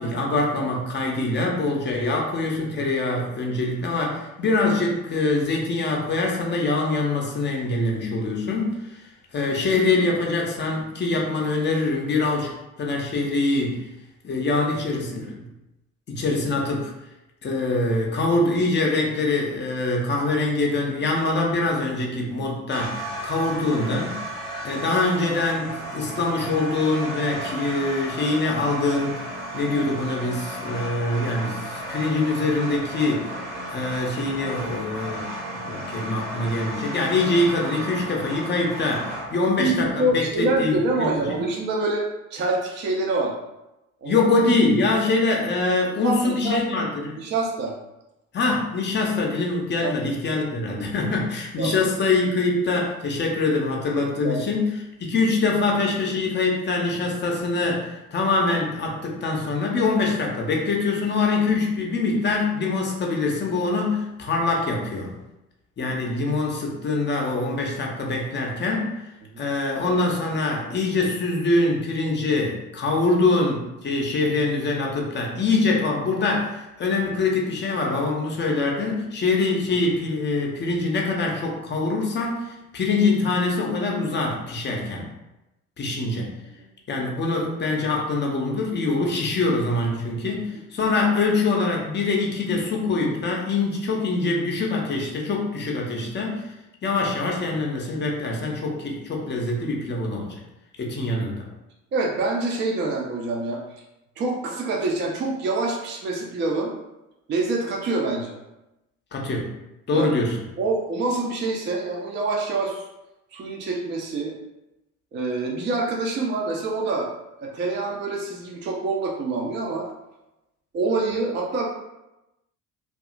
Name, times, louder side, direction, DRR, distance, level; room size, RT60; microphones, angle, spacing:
voice 1, 0.0-9.0 9.3-12.5 12.8-13.8 14.2-15.5 16.1-16.9 17.4-24.2 24.6-29.2 29.5-33.4 33.7-35.3 35.6-41.4 44.0-47.2 48.3-65.1 65.8-68.9 69.4-85.1 85.8-86.3 86.9-96.5 96.8-100.3 100.8-101.5 109.1-109.5 109.9-110.4, left 3 dB, 25° left, 0 dB, 0.6 m, -24 dB
sound 1, 22.7-41.5, right 1 dB, 80° right, 1.2 m, -34 dB
voice 2, 39.4-42.0 42.3-43.3 44.0-44.2 46.0-46.6 47.2-47.7 49.8-49.9 51.6-51.7 54.2-54.5 69.3-69.4 101.9-103.6 104.2-106.7 107.3-108.4 109.9-110.1 110.6-112.8 113.3-114.3 115.1-117.1 117.4-119.9 120.7-121.7, right 2 dB, 30° right, -1 dB, 0.5 m, -26 dB
2.7 x 2.3 x 2.4 m, 0.94 s
figure-of-eight pair, 55°, 41 cm